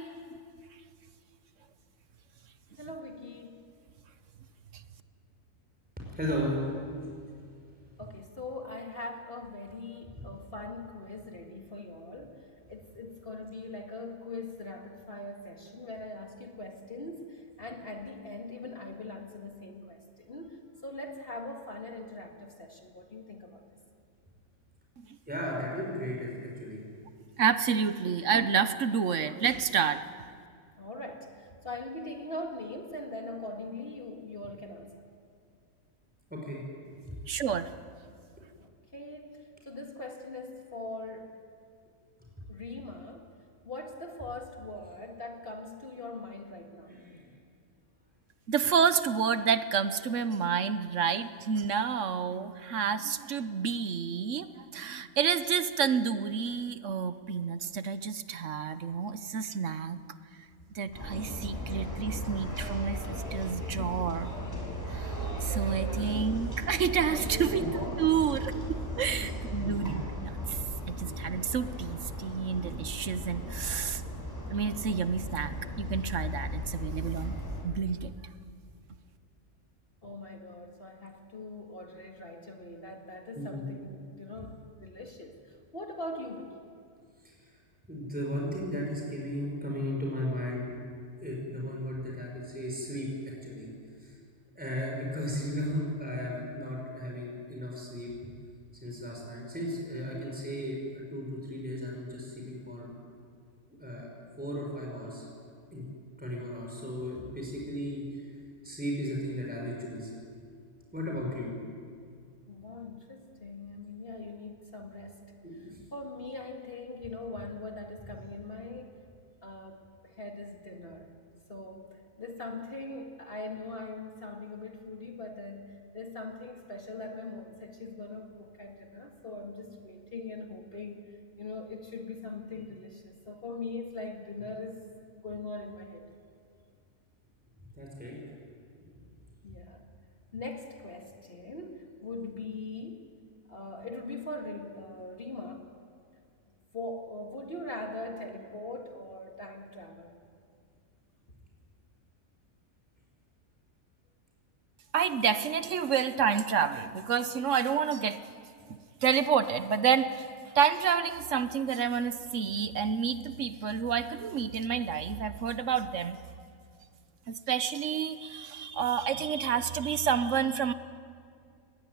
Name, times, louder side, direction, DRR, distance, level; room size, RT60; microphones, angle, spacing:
voice 1, 2.8-3.6 8.0-23.6 30.8-34.9 38.6-41.3 42.5-43.3 43.6-47.0 80.0-86.7 112.5-115.3 115.5-119.0 119.4-121.1 121.5-134.8 135.1-136.1 139.0-139.8 140.3-143.0 143.5-145.7 146.7-150.1, left 2 dB, 40° left, 2 dB, 2.1 m, -41 dB
voice 2, 6.0-6.6 25.3-26.8 36.3-36.6 46.9-47.3 67.6-67.7 69.1-69.4 83.4-83.6 87.2-87.3 87.9-90.7 91.2-93.1 93.4-93.7 94.0-94.1 94.6-98.3 98.8-102.9 103.8-104.1 104.4-105.3 105.7-105.8 106.2-108.2 108.6-110.1 110.9-111.5 115.4-115.5 137.7-138.2, equal, 5° right, -1 dB, 5.2 m, -35 dB
voice 3, 27.4-30.0 37.3-37.7 48.5-60.0 60.7-64.3 64.9-65.1 65.4-67.6 68.0-74.0 74.5-77.4 77.6-78.1 154.9-158.2 158.7-160.3 160.5-166.2 167.3-170.7, right 7 dB, 60° right, 12 dB, 1.2 m, -29 dB
sound 1, 60.9-77.6, equal, 10° left, 5.3 m, -36 dB
23.5 x 19.5 x 9.4 m, 2.2 s
omnidirectional pair, 1.5 m